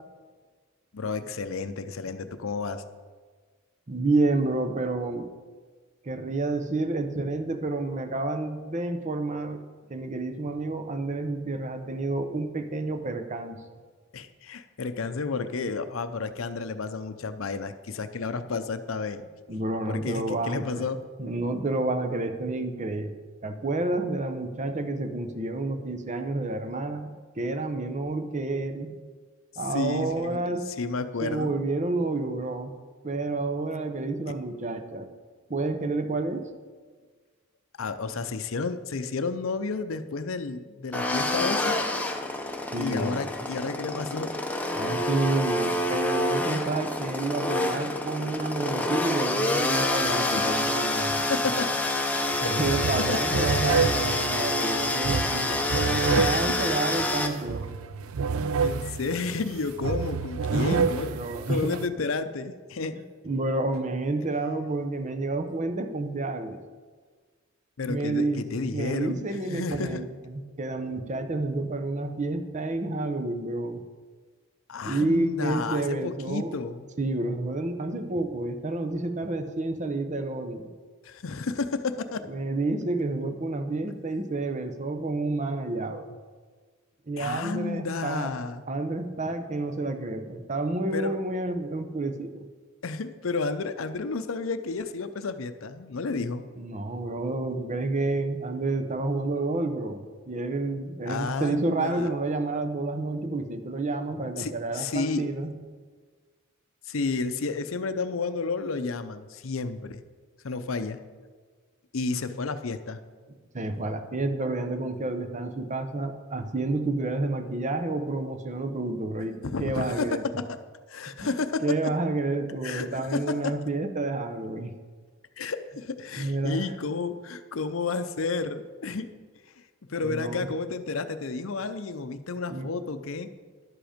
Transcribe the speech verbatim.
Bro, excelente, excelente. ¿Tú cómo vas? Bien, bro, pero querría decir excelente, pero me acaban de informar que mi queridísimo amigo Andrés Gutiérrez ha tenido un pequeño percance. El cáncer, ¿por qué? Ah, pero es que a Andrés le pasan muchas vainas. Quizás que le habrás pasado esta vez. Bro, ¿Por no te qué? lo ¿Qué, qué le vas a, pasó? no te lo vas a creer, esto es increíble. ¿Te acuerdas de la muchacha que se consiguieron los quince años de la hermana, que era menor que él? Sí, sí, Ahora sí me se acuerdo. volvieron novios, bro. Pero ahora, ¿qué dice la muchacha? ¿Puedes creer cuál es? Ah, o sea, se hicieron, se hicieron novios después del, de la fiesta esa. Y ahora, Sí. ¿y ahora qué le pasó? Ahora tiene novio, pero la cosa está que él iba a terminar con un homicidio y ahora él no sabe ni por dónde comenzar. El cabrón se la sabe. Se ha pegado el caso. ¿En serio? ¿Cómo? ¿Con quién? ¿Cómo, cómo te enteraste? Bueno, me he enterado porque me han llegado fuentes confiables. ¿Pero qué Me, te, qué te di- me dijeron? dicen y me comentan que la muchacha se fue para una fiesta en Halloween, bro. Y que Anda, se hace besó, poquito. sí, bro, fue hace poco. Esta noticia está recién salida del horno. Me dice que se fue por una fiesta y se besó con un man allá, bro. Y Andrés Anda. está, Andrés está que no se la cree. Está muy, Pero, muy, muy enfurecido. pero Andrés, Andrés no sabía que ella se iba para esa fiesta. No le dijo. No, bro, ¿tú crees que antes estaba jugando LOL, bro? Y él, él se le hizo raro que no lo Anda. llamara todas las noches porque siempre lo llama para Sí, cancelar las partidas. sí, sí, él sie- él siempre están jugando LOL, lo llaman, siempre. Eso no falla. Y se fue a la fiesta. Se fue a la fiesta, obviamente confiado que estaba en su casa haciendo tutoriales de maquillaje o promocionando productos, bro. ¿Y qué vas a creer tú? ¿Qué vas a creer tú? Estaba en una fiesta de Halloween. ¿Y Mira, cómo, cómo va a ser? Pero ven acá, ¿cómo no. te enteraste? ¿Te dijo alguien o viste una foto o qué?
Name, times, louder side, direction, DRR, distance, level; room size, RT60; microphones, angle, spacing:
voice 1, 0.9-2.8 14.1-19.3 19.9-21.0 29.7-31.5 37.8-41.8 42.8-44.4 44.7-45.0 50.0-50.5 50.8-51.7 52.4-52.6 52.9-53.2 56.2-56.6 58.6-61.1 61.5-63.0 67.8-70.0 74.7-76.9 81.0-82.2 87.2-88.6 90.9-91.2 92.8-96.5 101.1-102.1 104.4-105.2 106.8-110.0 110.4-111.0 111.9-113.0 119.4-120.5 120.9-121.9 122.6-123.5 125.4-129.1 129.9-133.3, left 4 dB, 70° left, 10 dB, 0.6 m, -31 dB
voice 2, 3.9-5.3 6.0-9.6 9.9-13.6 19.5-20.9 21.2-23.1 23.4-28.9 29.6-30.7 31.2-32.7 33.0-35.1 35.5-36.5 42.7-43.3 44.8-51.3 52.4-57.7 60.5-61.8 63.2-66.6 67.9-73.8 74.8-76.6 77.0-80.7 82.3-86.2 87.1-88.3 88.7-92.5 96.6-105.6 112.1-112.2 113.5-120.3 121.2-121.3 121.6-124.7 126.2-126.7 130.0-130.5 132.5-132.7, right 2 dB, 35° right, 8 dB, 0.8 m, -29 dB
sound 1, 40.9-57.3, left 1 dB, 10° left, 0.8 m, -27 dB
sound 2, 52.2-52.4 52.6-61.9, right 5 dB, 80° right, 0.4 m, -29 dB
11.5 x 7.9 x 5.1 m, 1.5 s
head